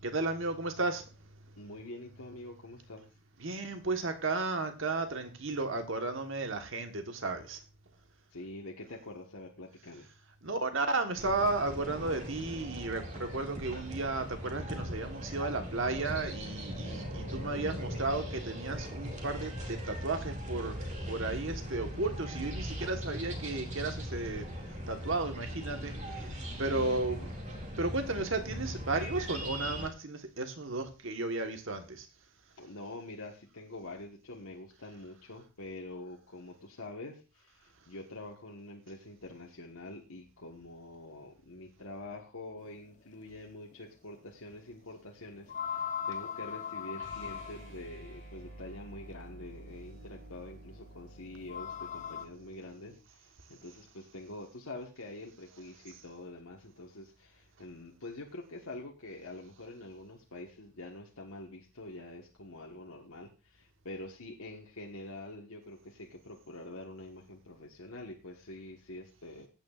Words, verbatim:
¿Qué tal, amigo? ¿Cómo estás? Muy bien, ¿y tú, amigo? ¿Cómo estás? Bien, pues acá, acá, tranquilo, acordándome de la gente, tú sabes. Sí, ¿de qué te acuerdas? A ver, platícame. No, nada, me estaba acordando de ti y re- recuerdo que un día, ¿te acuerdas que nos habíamos ido a la playa y, y- y tú me habías mostrado que tenías un par de, de tatuajes por, por ahí este, ocultos y yo ni siquiera sabía que, que eras este, tatuado, imagínate. Pero, pero cuéntame, o sea, ¿tienes varios o, o nada más tienes esos dos que yo había visto antes? No, mira, sí tengo varios, de hecho me gustan mucho, pero como tú sabes, yo trabajo en una empresa internacional y como mi trabajo incluye mucho exportaciones e importaciones, tengo que recibir clientes de, pues, de talla muy grande. He interactuado incluso con C E Os de compañías muy grandes. Entonces, pues tengo, tú sabes que hay el prejuicio y todo lo demás. Entonces, em, pues yo creo que es algo que a lo mejor en algunos países ya no está mal visto, ya es como algo normal. Pero sí, en general, yo creo que sí hay que procurar dar una imagen profesional y pues sí, sí, este,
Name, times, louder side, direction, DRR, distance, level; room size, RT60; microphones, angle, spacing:
voice 1, 0.0-1.1 3.4-7.6 10.4-24.5 24.9-26.3 26.6-27.3 27.8-32.1, right 3 dB, 55° right, 6 dB, 1.4 m, -34 dB
voice 2, 1.6-3.1 8.3-10.1 26.6-27.3 32.6-53.0 53.5-69.5, left 2 dB, 75° left, -1 dB, 1.4 m, -46 dB
Jarry Park - Path, 11.2-29.9, equal, 30° right, 2.2 m, -40 dB
sound 1, 43.7-43.8 45.5-47.9 49.7-49.8 51.4-52.3, left 8 dB, 35° left, 0.5 m, -38 dB
sound 2, 46.9-53.0, right 1 dB, 75° right, 5.2 m, -51 dB
20.5 x 9.0 x 2.5 m, 0.31 s
head